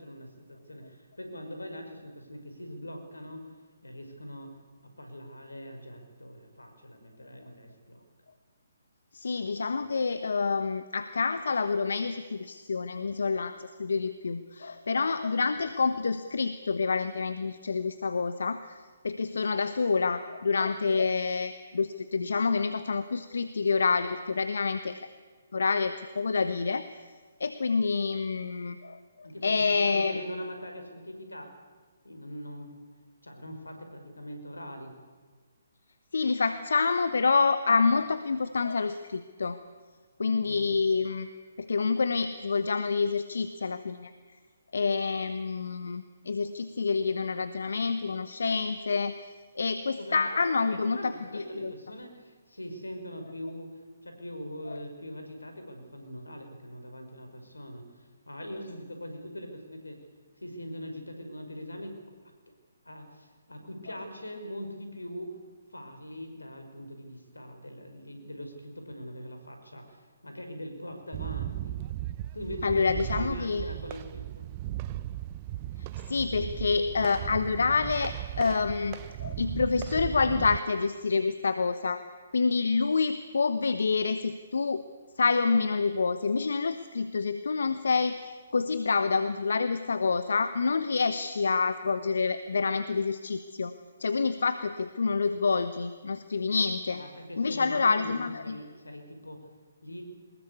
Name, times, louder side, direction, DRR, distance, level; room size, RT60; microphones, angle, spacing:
voice 1, 0.0-3.5 3.8-4.6 5.0-8.0 29.2-31.5 32.0-32.8 33.2-34.9 40.4-40.8 50.0-60.0 60.4-62.3 62.9-65.4 65.7-71.8 72.3-72.9 73.1-74.5 96.9-99.4 99.8-100.1, equal, 90° left, 5 dB, 5.6 m, -42 dB
voice 2, 9.1-18.8 19.0-25.0 25.5-26.9 27.4-29.0 29.4-30.2 36.1-39.6 40.2-41.3 41.6-44.1 44.7-49.1 49.6-51.7 72.6-73.6 76.1-82.0 82.3-84.8 85.2-88.2 88.5-93.7 94.0-97.0 97.4-98.5, left 4 dB, 70° left, 11 dB, 1.2 m, -27 dB
sound 1, 71.1-80.6, right 14 dB, 30° right, 0.7 m, -37 dB
23.5 x 20.5 x 8.4 m, 1.5 s
figure-of-eight pair, 140°, 0 cm